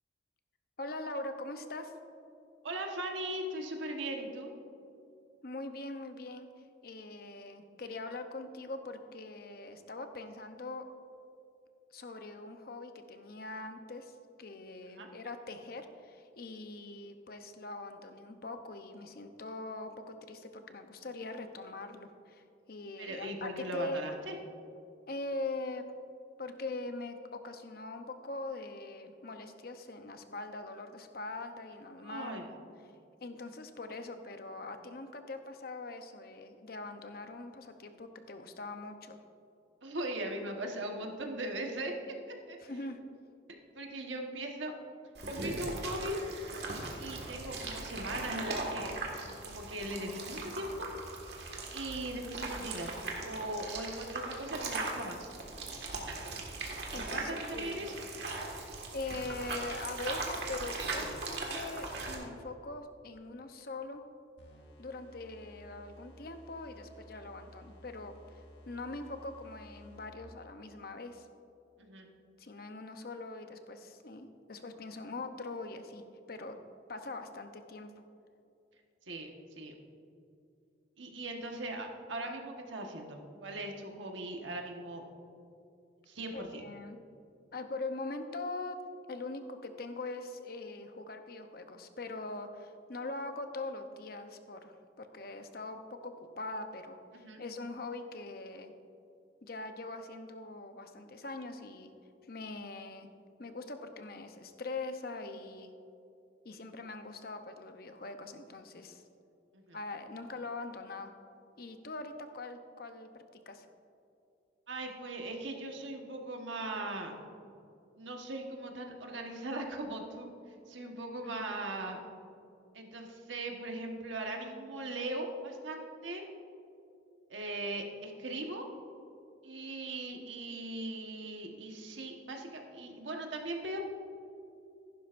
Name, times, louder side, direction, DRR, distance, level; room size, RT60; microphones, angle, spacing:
voice 1, 0.8-1.9 5.4-6.5 6.8-10.8 11.9-14.1 14.4-24.0 25.1-25.9 26.4-32.5 33.2-39.2 42.6-43.0 56.9-57.9 58.9-64.0 64.8-71.3 72.4-76.0 76.3-76.6 76.9-77.9 86.3-87.0 87.5-88.8 89.1-98.7 99.4-101.9 102.3-103.1 103.4-105.7 106.4-109.0 109.7-111.1 111.6-113.7 121.2-121.4, left 2 dB, 55° left, 7 dB, 0.7 m, -42 dB
voice 2, 2.6-4.5 14.9-15.1 23.0-24.4 32.0-32.4 39.8-42.1 42.5-42.6 43.7-44.7 45.3-46.2 47.0-50.9 51.7-52.9 53.2-55.3 57.1-57.9 71.8-72.1 79.1-79.3 79.6-79.7 81.0-85.1 86.1-86.6 97.1-97.4 109.5-109.8 114.7-117.1 118.0-120.3 120.7-122.0 122.7-126.2 127.3-128.7 129.4-133.8, right 1 dB, 85° right, 2 dB, 1.3 m, -39 dB
sound 1, 45.1-62.1, right 3 dB, 60° right, 1.7 m, -39 dB
sound 2, 64.4-70.3, equal, 75° left, 1.7 m, -55 dB
15.0 x 11.0 x 2.6 m, 2.6 s
head